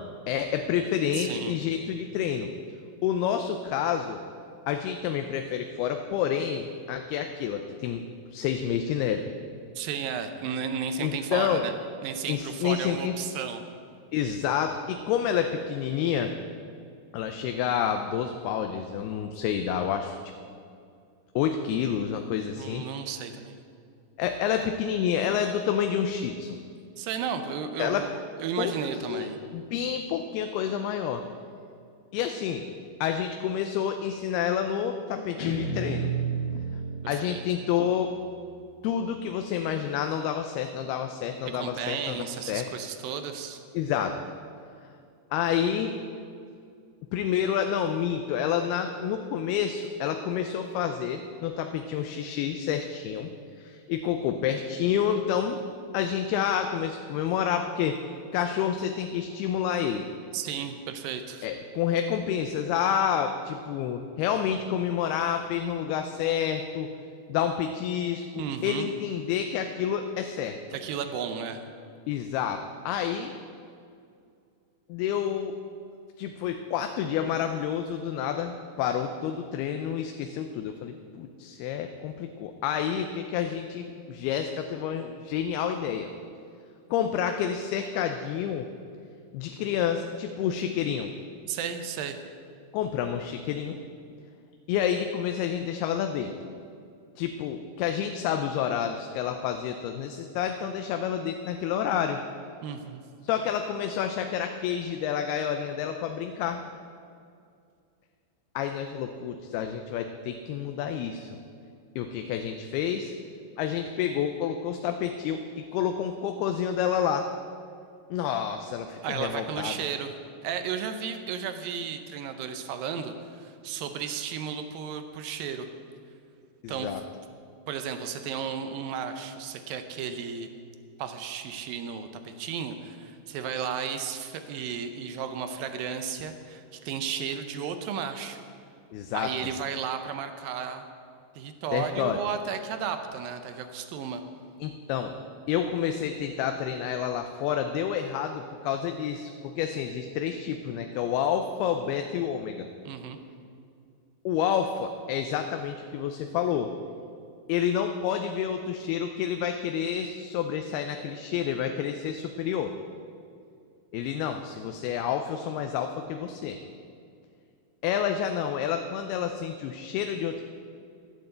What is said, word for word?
é, é preferência Sim. e jeito de treino. O nosso caso, a gente também prefere fora, porém, aqui é aquilo, tem seis meses de neve. Sim, é, nem sempre então, tem fora, né? Nem sempre o fora é uma opção. Exato, e como ela é pequenininha, ela chega a doze pounds, eu não sei, dá, eu acho, tipo, oito quilos, uma coisa assim. Não, não sei também. É, ela é pequenininha, ela é do tamanho de um shih tzu. Sei não, eu, eu, ela, eu imaginei o tamanho. Bem pouquinha coisa maior. E assim, a gente começou a ensinar ela no tapetinho de treino. A gente tentou tudo que você imaginar, não dava certo, não dava certo, não dava certo, não dava certo. Essas coisas todas. Exato. Aí, primeiro, não, minto, ela na, no começo, ela começou a fazer no tapetinho xixi certinho e cocô pertinho, então a gente já começou a comemorar, porque cachorro você tem que estimular ele. Sim, perfeito. É, com recompensas, ah, tipo, realmente comemorar, fez no lugar certo, dar um petisco, uhum. ele entender que aquilo é certo. Que aquilo é bom, né? Exato. Aí, deu, tipo, foi quatro dias maravilhoso, do nada, parou todo o treino e esqueceu tudo. Eu falei, putz, é, complicou. Aí, o que que a gente, Jéssica teve uma genial ideia. Comprar aquele cercadinho de criança, tipo o chiqueirinho. Sei, sei. Compramos um chiqueirinho. E aí, de começo, a gente deixava ela dentro. Tipo, que a gente sabe os horários que ela fazia todas as necessidades, então deixava ela dentro naquele horário. Uhum. Só que ela começou a achar que era a cage dela, a gaiolinha dela para brincar. Aí nós falou, putz, a gente vai ter que mudar isso. E o que que a gente fez? A gente pegou, colocou os tapetinhos e colocou um cocôzinho dela lá. Nossa, ela ficou Aí ela vai pelo cheiro. É, eu já vi, eu já vi treinadores falando sobre estímulo por, por cheiro. Então, Exato. por exemplo, você tem um, um macho, você quer que ele faça xixi no tapetinho, você vai lá e, e, e joga uma fragrância que tem cheiro de outro macho. Exato. Aí ele vai lá para marcar território, território ou até que adapta, né? Até que acostuma. Então, eu comecei a tentar treinar ela lá fora, deu errado por causa disso. Porque assim, existem três tipos, né? Que é o alfa, o beta e o ômega. Uhum. O alfa é exatamente o que você falou. Ele não pode ver outro cheiro que ele vai querer sobressair naquele cheiro, ele vai querer ser superior. Ele não, se você é alfa, eu sou mais alfa que você. Ela já não, ela quando ela sente o cheiro de outro,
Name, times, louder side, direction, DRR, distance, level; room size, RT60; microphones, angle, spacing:
voice 1, 0.3-2.5 3.0-4.2 4.7-8.0 8.3-9.3 11.0-11.7 12.3-13.2 14.1-16.3 17.1-20.2 21.4-22.8 24.2-26.6 27.8-28.1 28.6-31.2 32.1-32.6 33.0-36.1 37.1-38.1 38.8-42.2 42.5-42.7 43.7-44.2 45.3-45.9 47.1-53.3 53.6-55.6 55.9-58.0 58.3-60.1 61.4-66.9 67.3-70.6 72.1-73.3 74.9-75.6 76.2-86.1 86.9-88.7 89.3-91.1 92.7-93.8 94.7-96.3 97.2-102.2 103.2-106.6 108.6-111.3 112.0-113.1 113.6-117.3 118.1-119.7 126.6-127.0 138.9-139.3 141.7-142.2 144.6-145.1 145.5-152.7 154.3-156.7 157.5-162.7 163.9-166.6 167.8-170.4, left 9 dB, 85° left, 6 dB, 2.6 m, -29 dB
voice 2, 1.2-1.6 9.8-11.7 12.0-13.6 22.6-23.6 27.0-29.4 37.0-37.4 41.5-43.6 60.3-61.5 68.4-68.9 70.7-71.6 91.5-92.2 102.6-103.0 119.0-120.2 120.4-125.7 126.7-126.9 127.7-130.5 131.0-138.4 139.1-140.9 141.4-144.2 152.8-153.2, right 7 dB, 75° right, 8 dB, 2.4 m, -34 dB
Guitar, 35.4-38.6, right 4 dB, 65° left, 2.4 m, -32 dB
12.0 x 9.5 x 7.9 m, 2.4 s
omnidirectional pair, 4.4 m